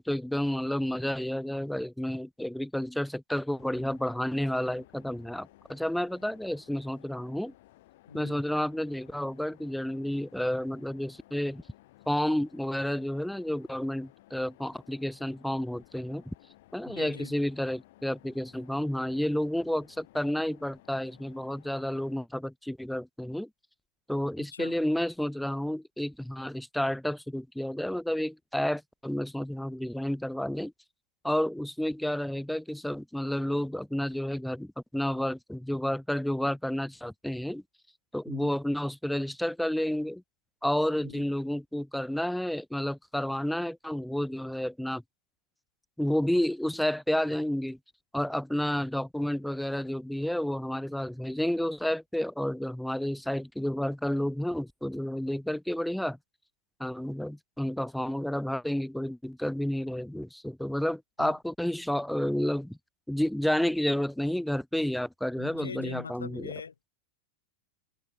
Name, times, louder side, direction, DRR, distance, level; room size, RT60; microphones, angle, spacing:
voice 1, 0.0-7.5 8.1-11.6 12.1-16.2 16.7-23.5 24.1-30.7 31.2-37.6 38.1-40.2 40.6-45.0 46.0-47.8 48.1-56.2 56.8-62.8 63.1-66.5, left 1 dB, ahead, 0.3 m, -31 dB
sound 1, 3.5-22.3, left 18 dB, 50° left, 3.5 m, -58 dB
voice 2, 16.9-17.3 24.5-24.8 38.3-38.5 41.0-41.2 61.2-61.3 65.4-66.9, left 6 dB, 75° left, 1.6 m, -42 dB
open air
figure-of-eight pair, 90°, 0 cm